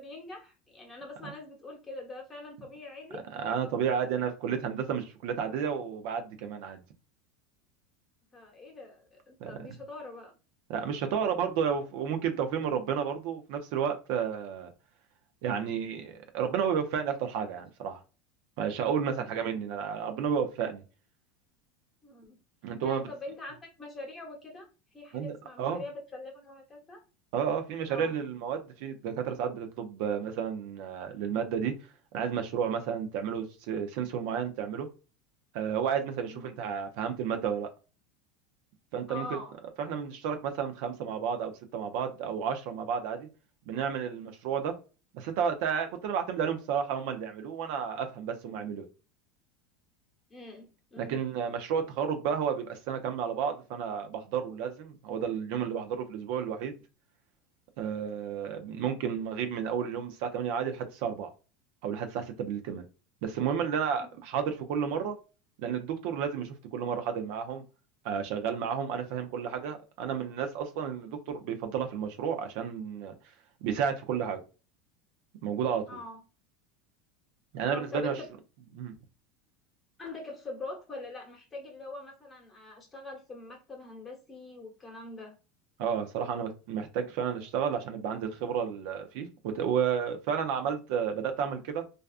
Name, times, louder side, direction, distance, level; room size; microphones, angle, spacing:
voice 1, 0.0-3.2 8.3-10.4 19.0-19.3 22.0-22.4 22.8-27.0 27.9-28.1 36.3-36.5 39.1-39.6 50.3-51.2 64.0-64.1 75.9-76.2 77.7-78.3 80.0-85.3, left 2 dB, 20° left, 1.0 m, -43 dB
voice 2, 3.3-6.8 9.4-9.5 10.7-14.7 15.4-18.0 18.6-20.8 22.6-23.0 25.1-25.8 27.3-31.7 32.1-34.9 35.5-37.7 38.9-39.2 39.8-43.3 43.7-44.8 45.1-48.9 51.0-56.7 57.8-61.3 61.8-62.8 63.2-65.2 65.6-67.6 68.0-73.1 73.6-74.4 75.4-76.0 77.5-78.1 78.7-78.9 85.8-91.8, right 7 dB, 65° right, 0.4 m, -32 dB
2.4 x 2.3 x 2.4 m
supercardioid pair, 115°, 0 cm